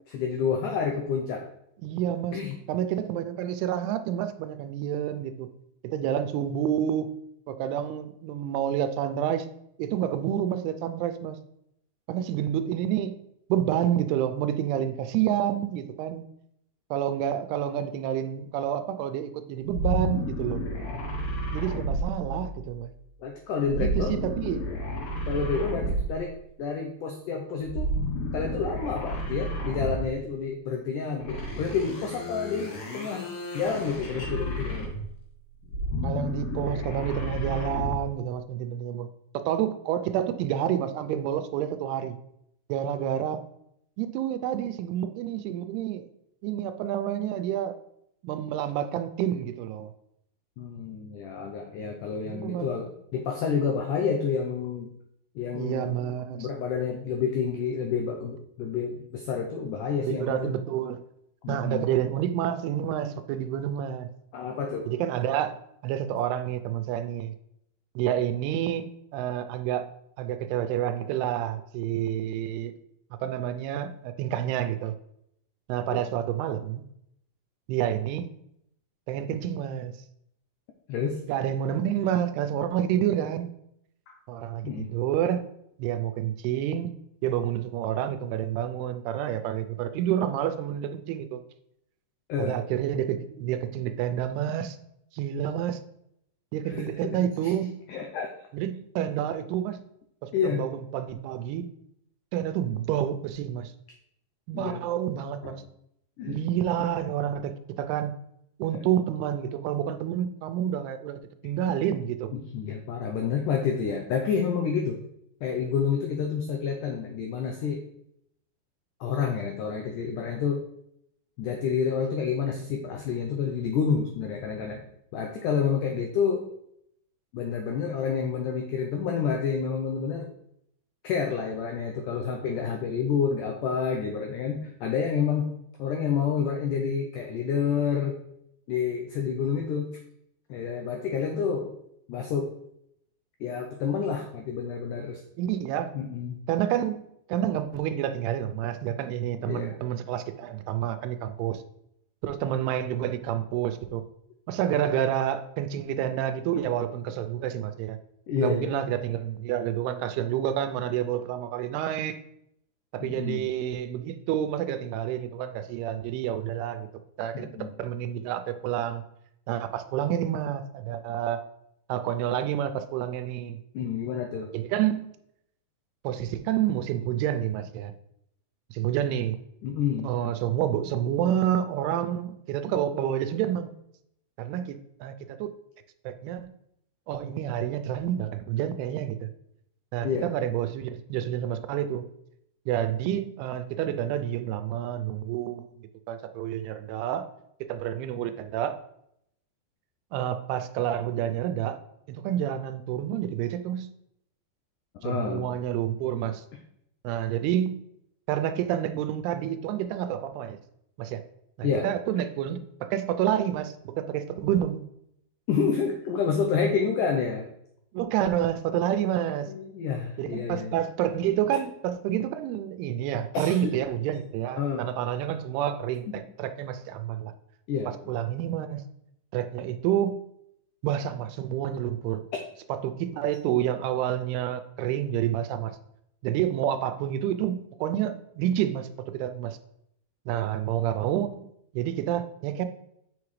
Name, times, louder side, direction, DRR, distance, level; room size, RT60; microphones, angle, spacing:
voice 1, 0.1-1.5 2.3-2.6 23.2-24.2 25.3-27.9 28.3-33.3 33.5-34.9 50.6-54.9 55.3-60.5 61.4-61.8 64.3-64.9 75.9-76.0 80.9-81.2 84.1-84.2 84.6-85.0 92.3-92.6 96.7-97.5 97.9-98.3 100.3-100.7 104.5-104.8 105.4-105.6 106.2-106.5 112.3-115.0 115.4-117.8 119.0-120.7 121.4-124.8 125.1-126.5 127.3-130.3 131.0-138.2 138.7-140.0 140.5-141.7 142.1-142.6 143.4-145.2 145.9-146.4 149.4-149.8 158.3-158.8 163.0-163.5 167.3-167.7 173.7-174.5 179.6-180.1 190.0-190.3 205.0-205.5 211.6-211.9 215.5-217.5 219.5-220.7 223.3-223.7 224.6-224.8 226.1-226.2 227.7-227.9, left 6 dB, 90° left, 3 dB, 1.8 m, -29 dB
voice 2, 1.8-2.4 2.7-5.5 5.8-7.1 7.5-9.5 9.8-11.4 12.1-13.2 13.5-16.2 16.9-20.6 21.5-22.9 23.8-24.7 36.0-39.1 39.3-42.2 42.7-43.4 44.0-46.1 46.4-47.8 48.2-49.9 52.3-52.7 55.5-56.5 60.0-61.0 61.5-64.1 64.9-65.6 65.8-67.3 68.0-69.9 70.2-72.7 73.2-75.0 75.7-76.9 77.7-78.3 79.1-79.9 81.3-83.5 84.3-85.5 85.8-86.9 87.2-91.4 92.4-94.8 95.1-95.8 96.5-97.8 98.5-99.8 100.2-101.7 102.3-103.7 104.5-105.6 106.3-108.2 108.6-112.3 145.4-145.9 146.5-147.0 147.3-151.6 152.2-154.0 154.5-158.0 158.4-162.2 162.9-166.9 167.2-169.0 169.5-171.4 171.9-173.6 174.5-175.1 176.0-177.9 178.7-179.4 180.0-183.7 184.4-185.1 185.4-185.5 186.1-186.5 187.1-189.3 189.9-192.0 192.7-195.7 196.1-197.3 197.7-198.8 200.1-201.8 202.1-203.9 205.0-206.4 207.0-207.8 208.3-210.6 211.0-211.2 211.6-214.9 217.9-219.5 220.2-227.3 228.1-228.8 229.3-230.2 230.8-232.2 232.7-235.8 236.2-239.6 240.3-241.5 241.7-242.7, right 11 dB, 85° right, 10 dB, 2.6 m, -29 dB
sound 1, 19.7-22.7 23.7-26.4 27.6-30.2 31.2-35.2 35.6-38.1, equal, 65° left, 2.9 m, -31 dB
7.6 x 5.9 x 3.2 m, 0.74 s
omnidirectional pair, 4.5 m